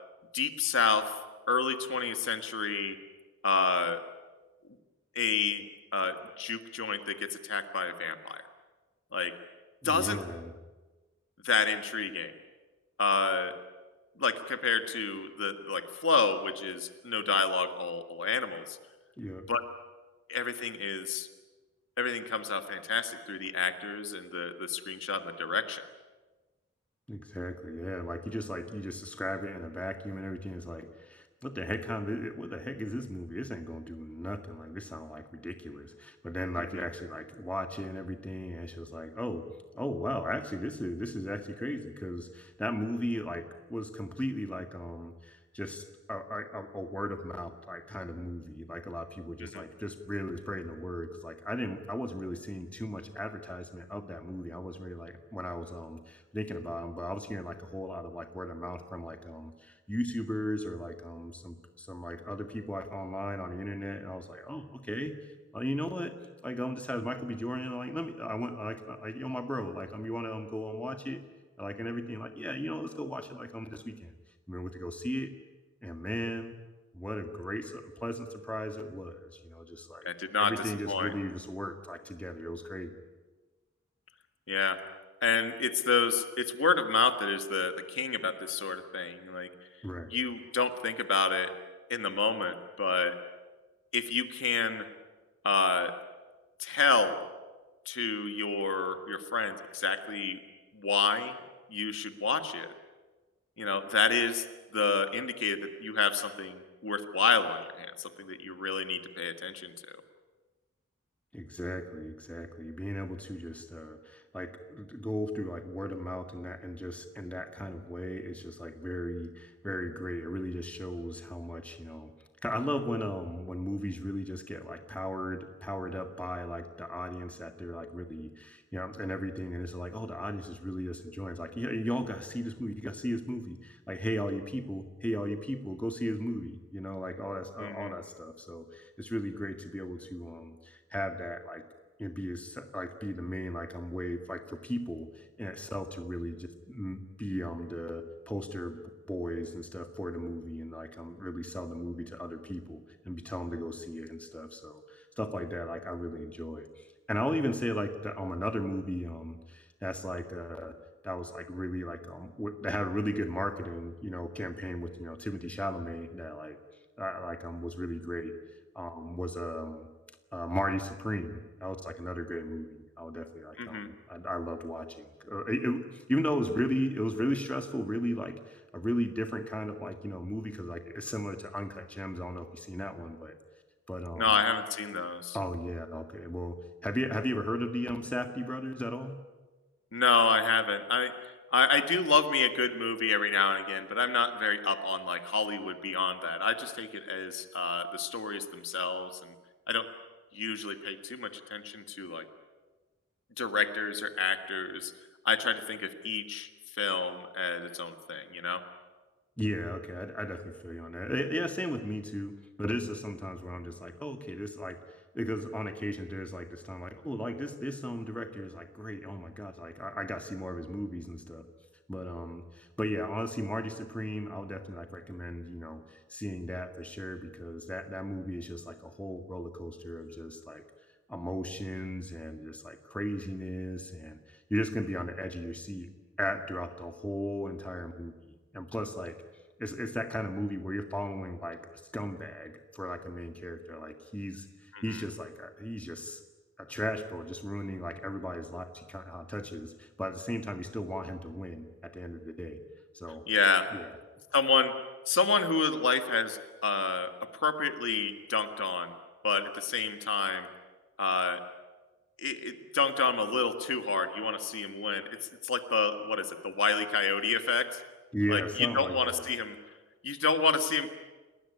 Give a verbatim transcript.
Deep South, early twentieth century, uh, a uh, juke joint that gets attacked by a vampire. Like, doesn't Yeah. that intriguing? Uh, like compared to the like Flow, which is no dialogue, all, all animals, Yeah. but everything is everything comes out fantastic through the actors and the the screenshot and the direction. Exactly. Yeah. Like you just like you just described it in a vacuum and everything. It's like, what the heck kind of what the heck is this movie? This ain't gonna do nothing. Like this sounds like ridiculous. But then like you actually like watch it and everything, and she was like, oh, oh wow, actually this is this is actually crazy because that movie like was completely like um just a, a, a word of mouth like kind of movie. Like a lot of people just Mhm. like just really spreading the word. Cause like I didn't I wasn't really seeing too much advertisement of that movie. I wasn't really like when I was um thinking about them, but I was hearing like a whole lot of like word of mouth from like um YouTubers or like um some some like other people like online on the internet, and I was like, oh okay, uh, you know what? Like um this has Michael B. Jordan. And, like let me, I went like uh, like yo my bro, like um you want to um go and watch it, like and everything. Like yeah, you know let's go watch it like um this weekend. And we went to go see it, and man, what a great su- pleasant surprise it was. You know, just like That did not everything just disappoint. really just worked like together. It was crazy. Yeah. And it's those it's word of mouth that is the the king about this sort of thing. Like Right. you don't think about it in the moment, but if you can uh tell to your your friends exactly why you should watch it, you know, that is the indicator that you have something worthwhile on your hands, something that you really need to pay attention to. Exactly, exactly. Being able to just uh like g- go through like word of mouth and that and just in that kind of way is just like very, very great. It really just shows how much, you know, I love when um when movies really just get like powered powered up by like the audience that they're like really, you know, and everything. And it's like, oh, the audience is really just enjoying. It's like, yeah, y'all gotta see this movie. You gotta see this movie. Like, hey, all you people, hey, all you people, go see his movie. You know, like all that all Mhm. that stuff. So it's really great to be able to um have that like and be as like be the main like um wave like for people in itself to really just mm, be um the poster boys and stuff for the movie and like um really sell the movie to other people and be tell them to go see it and stuff. So stuff like that like I really enjoy. And I'll even say like the, um another movie um that's like uh that was like really like um w- that had a really good marketing you know campaign with you know Timothy Chalamet that like uh, like um was really great um was um uh, Marty Supreme. That was like another great movie. I would definitely like um Mhm. I, I loved watching. Uh, it, it- even though it was really it was really stressful, really like a really different kind of like you know movie because like it's similar to Uncut Gems. I don't know if you've seen that one, but but No, I um haven't seen those. oh yeah okay. Well, have you have you ever heard of the um Safdie brothers at all? No, I haven't. I, I I do love me a good movie every now and again, but I'm not very up on like Hollywood beyond that. I just take it as uh, the stories themselves, and I don't usually pay too much attention to like directors or actors. I try to think of each film as its own thing, you know? Yeah, okay, I, I definitely feel you on that. Eh, Yeah, same with me too. But there's just sometimes where I'm just like, oh, okay, this like because on occasion there's like this time like, oh, like this this um director is like great. Oh my god, like I, I got to see more of his movies and stuff. But um, but yeah, honestly, Marty Supreme, I would definitely like recommend you know seeing that for sure because that that movie is just like a whole roller coaster of just like emotions and just like craziness and you're just gonna be on the edge of your seat at throughout the whole entire movie. And plus, like, it's it's that kind of movie where you're following like a scumbag for like a main character. Like he's he's just Hmm. like a, he's just a trash bro, just ruining like everybody's lives he kind of touches. But at the same time, you still want him to win at the end of the day. So Yeah, yeah, someone someone who life has uh, appropriately dunked on, but at the same time. Uh, it, it dunked on him a little too hard. You want to see him win. It's it's like the what is it? The Wile E. Coyote effect. Like yeah, you something don't like want to that. see him. You don't want to see him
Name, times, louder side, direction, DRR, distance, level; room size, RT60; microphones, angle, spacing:
voice 1, 0.3-1.1 1.5-3.0 3.4-4.0 5.2-5.6 5.9-8.4 9.1-9.3 9.8-10.2 11.4-12.3 13.0-13.5 14.2-18.8 19.5-19.6 20.3-21.3 22.0-25.8 36.6-36.8 49.4-49.6 80.0-80.5 80.9-81.1 84.5-84.8 85.2-89.5 90.1-91.5 91.9-93.1 93.9-94.9 95.4-95.9 96.6-97.2 97.9-100.4 100.7-101.4 101.7-102.7 103.6-104.5 104.7-109.7 137.6-137.9 173.6-173.9 184.2-185.4 189.9-191.1 191.5-199.3 199.7-199.9 200.3-202.3 203.4-204.9 205.3-206.5 206.8-208.6 244.7-245.0 253.3-253.7 254.3-254.7 255.1-257.1 257.4-259.0 259.2-260.5 261.0-261.4 262.2-265.2 265.4-267.8 268.3-269.6 270.0-270.9, left 5 dB, 80° left, 9 dB, 1.8 m, -29 dB
voice 2, 9.8-10.5 19.2-19.5 27.1-39.5 39.7-65.2 65.5-66.2 66.4-71.2 71.6-74.1 74.5-75.3 75.8-76.6 76.9-80.1 80.4-82.9 89.8-90.1 111.3-122.1 122.4-141.6 142.0-148.8 149.1-160.7 161.0-166.6 167.0-168.3 168.8-169.9 170.3-183.3 183.9-184.4 185.3-186.6 186.8-189.2 209.4-214.8 215.1-221.5 221.9-230.6 231.1-235.9 236.2-238.1 238.5-239.2 239.6-246.2 246.6-252.6 252.9-253.2 253.7-254.0 268.1-269.3, equal, 5° left, 6 dB, 1.8 m, -36 dB
29.5 x 20.0 x 9.9 m, 1.2 s
head